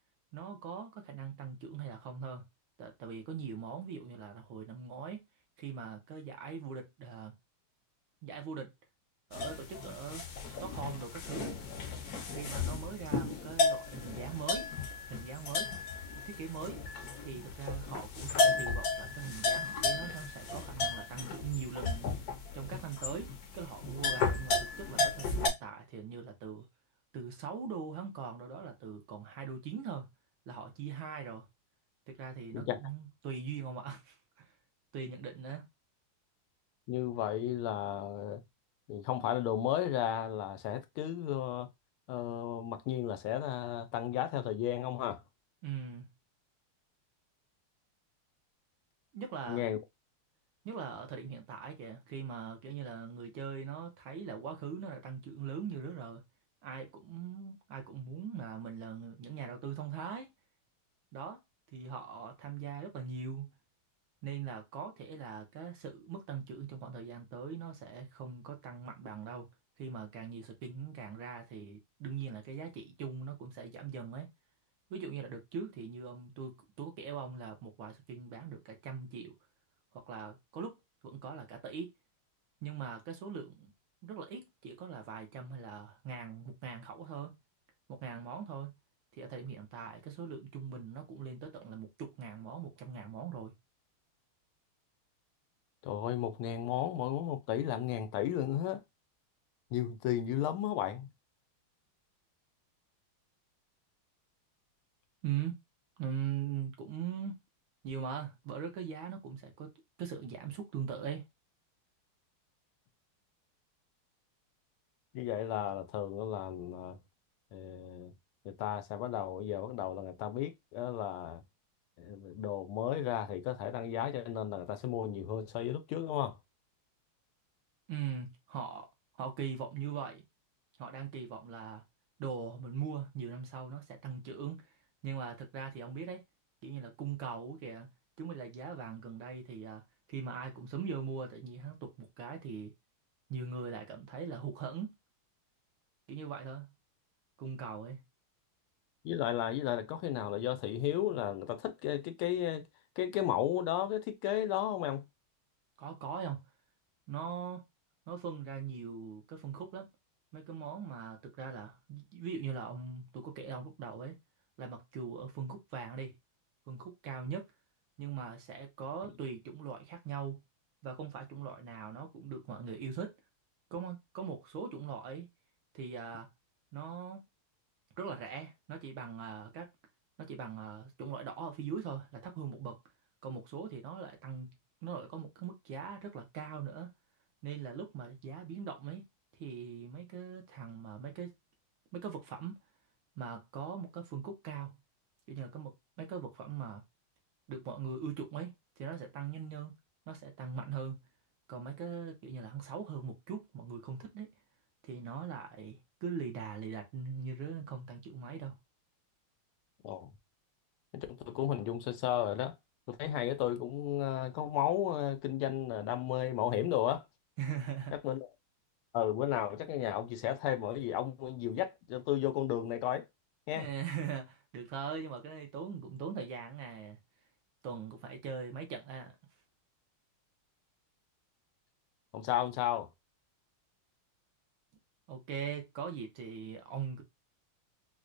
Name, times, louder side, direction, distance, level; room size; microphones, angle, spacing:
voice 1, 0.3-2.5 2.8-5.2 5.6-7.3 8.2-8.7 9.3-11.6 12.3-14.7 15.1-15.7 16.2-16.8 17.2-22.1 22.5-26.7 27.1-30.1 30.5-31.5 32.1-34.5 34.9-35.7 45.6-46.1 49.1-49.6 50.6-56.2 56.6-60.3 61.1-61.4 61.7-63.5 64.2-69.5 69.8-74.3 74.9-79.4 79.9-81.9 82.6-83.7 84.0-87.3 87.9-88.8 89.1-93.5 105.2-105.6 106.0-107.4 107.8-109.7 110.0-111.2 127.9-128.9 129.2-130.2 130.8-131.8 132.2-134.7 135.0-136.2 136.6-137.9 138.2-139.8 140.1-142.7 143.3-144.9 146.1-146.7 147.4-148.0 155.8-156.4 157.1-157.6 158.1-159.9 160.3-164.2 164.6-166.2 166.7-167.5 168.0-170.4 170.8-173.1 173.7-175.3 175.7-176.3 176.7-177.2 178.0-179.7 180.2-182.8 183.2-184.5 184.8-186.9 187.4-189.0 189.4-191.3 191.9-192.6 193.2-194.7 195.3-196.8 197.5-198.5 198.8-199.7 200.1-201.0 201.5-204.3 204.8-208.6 217.4-217.9 223.5-227.0 227.6-229.1 235.1-237.0, right 7 dB, 75° right, 1.7 m, -41 dB
sound 1, 9.3-25.5, left 3 dB, 65° left, 1.0 m, -34 dB
voice 2, 36.9-38.4 38.9-41.7 42.1-45.2 49.5-49.8 95.8-98.8 99.7-101.1 115.1-117.0 117.5-118.1 118.4-121.4 122.0-126.4 149.0-152.6 153.0-155.0 209.8-210.1 210.9-212.5 212.9-217.0 218.0-218.3 218.9-223.0 223.5-223.7 232.1-232.9, left 12 dB, 90° left, 1.5 m, -34 dB
4.7 x 2.2 x 2.5 m
omnidirectional pair, 2.3 m